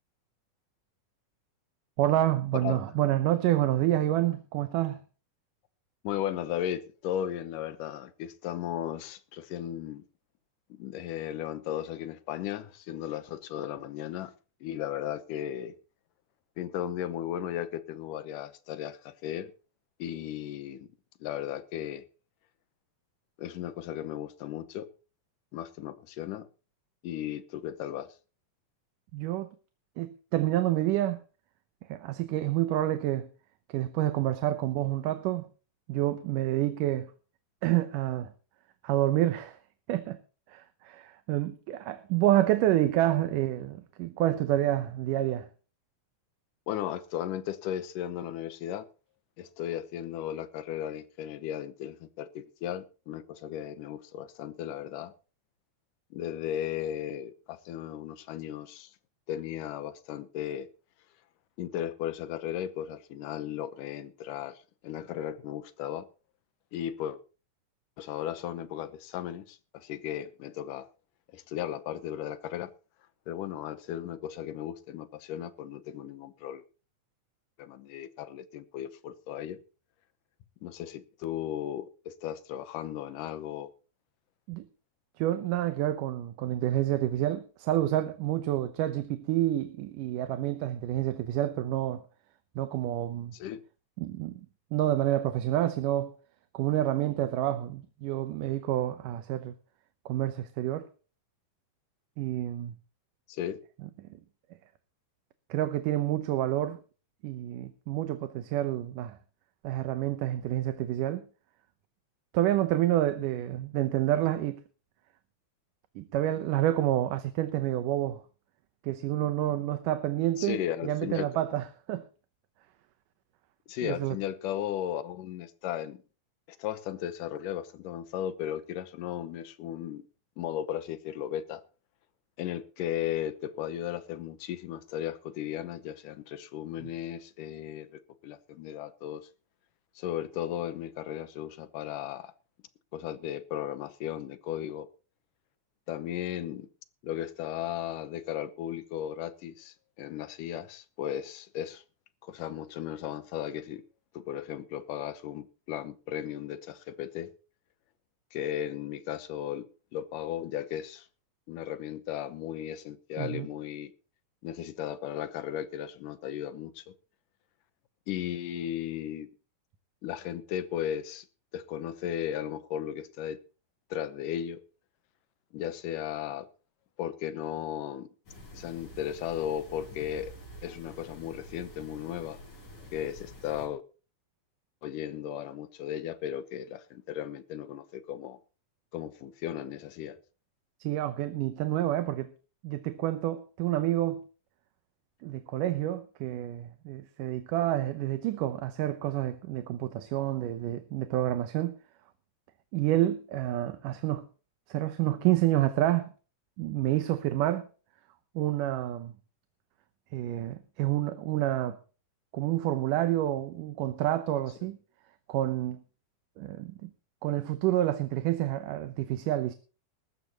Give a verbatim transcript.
Hola, bueno, Hola, buenas noches, buenos días, Iván, ¿cómo estás? muy buenas David, todo bien la verdad. Aquí estamos recién eh, levantados aquí en España, siendo las ocho de la mañana y la verdad que pinta un día muy bueno ya que tengo varias tareas que hacer y la verdad que es una cosa que me gusta mucho, más que me apasiona. ¿Y tú qué tal vas? Yo eh, terminando mi día, eh, así que es muy probable que, que después de conversar con vos un rato, yo me dedique a, a dormir. Em, a- ¿Vos a qué te dedicas? Eh, ¿qué- ¿cuál es tu tarea diaria? Bueno, actualmente estoy estudiando en la universidad, estoy haciendo la carrera de Ingeniería de Inteligencia Artificial, una cosa que me gusta bastante, la verdad. Desde hace unos años tenía bastante interés por esa carrera y pues al final logré entrar en la carrera que me gustaba y pues, pues ahora son épocas de exámenes, así que me toca estudiar la parte dura de la carrera, pero bueno, al ser una cosa que me gusta y me apasiona, pues no tengo ningún problema en dedicarle tiempo y esfuerzo a ello. No sé si tú estás trabajando en algo. Y- Yo nada que ver con, con inteligencia artificial, salgo usar mucho ChatGPT y, y herramientas de inteligencia artificial, pero no, no como Sí, mm, no de manera profesional, sino como una herramienta de trabajo. Yo me dedico a hacer comercio exterior y sí, eh, creo que tiene mucho valor y mucho potencial las, las herramientas de inteligencia artificial. Todavía no termino de, de- de entenderlas y, y todavía las veo como asistentes medio bobos, que si uno no, no está sí, pendiente, al ya fin y meten al la cabo. pata. Sí, al Eso fin y es al cabo aún está en, está bastante desarrollado, bastante avanzado, pero quieras o no, aún es un modo, por así decirlo, beta, en el que te puede ayudar a hacer muchísimas tareas cotidianas, ya sean resúmenes, eh, recopilación de datos. Sobre todo en mi carrera se usa para cosas de programación, de código. También lo que está de cara al público gratis en las I As, pues es cosa mucho menos avanzada que si tú, por ejemplo, pagas un plan premium de ChatGPT, que en mi caso lo pago ya que es una herramienta muy esencial y Ujú. muy necesitada para la carrera, quieras o no, te ayuda mucho. Y la gente pues desconoce a lo mejor lo que está detrás de ello, ya sea porque no se han interesado o porque es una cosa muy reciente, muy nueva, que se está oyendo ahora mucho de ella, pero que la gente realmente no conoce cómo, cómo funcionan esas I As. Sí, aunque ni tan nuevo, ¿eh? Porque yo te cuento, tengo un amigo de colegio que eh, se dedicaba desde, desde chico a hacer cosas de, de computación, de, de- de programación, y él ah, hace unos, cerca de unos quince años atrás me hizo firmar una, eh, es una, una- como un formulario, un contrato o algo Sí, así, con, eh, con el futuro de las inteligencias ar- artificiales.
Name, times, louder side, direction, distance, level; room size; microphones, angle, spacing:
voice 1, 2.0-5.0 29.1-29.5 30.0-31.2 31.9-33.3 33.7-35.5 35.9-37.1 37.6-38.3 38.8-39.6 39.9-40.2 40.5-45.5 84.5-84.6 85.2-92.0 92.6-93.3 94.0-94.5 94.7-96.1 96.5-99.5 100.1-100.9 102.2-102.8 105.5-106.8 107.2-109.2 109.6-111.3 112.3-114.6 116.0-118.2 118.8-122.1 123.8-124.2 163.2-163.5 190.8-192.3 192.6-194.2 195.2-201.8 202.7-204.2 204.7-206.1 206.6-207.7 208.4-209.1 210.1-211.8 212.3-214.8 215.3-215.8 216.4-216.9 217.2-219.5, right 14 dB, 85° right, 2.5 m, -28 dB
voice 2, 6.0-10.0 10.7-14.3 14.6-15.8 16.6-19.5 20.0-20.9 21.2-22.0 23.4-24.9 25.5-26.5 27.0-28.1 46.7-48.9 49.4-55.1 56.1-58.9 59.3-60.7 61.6-66.1 66.7-67.2 68.0-70.9 71.3-72.7 73.3-76.6 77.6-79.6 80.6-83.7 93.3-93.6 103.3-103.6 120.4-121.3 123.7-126.0 126.6-130.0 130.4-131.6 132.4-139.3 140.0-142.3 142.9-144.9 145.9-146.7 147.0-151.8 152.2-153.8 154.1-157.3 158.3-159.7 159.9-161.1 161.5-163.9 164.4-166.9 168.1-169.3 170.0-171.3 171.5-173.4 173.9-174.6 175.5-176.5 177.0-178.1 178.5-180.3 180.6-182.4 182.9-183.8 184.8-188.4 188.9-190.2, left 11 dB, 85° left, 2.6 m, -35 dB
sound 1, 178.3-183.7, equal, 70° left, 6.8 m, -48 dB
19.5 x 13.5 x 3.0 m
omnidirectional pair, 3.7 m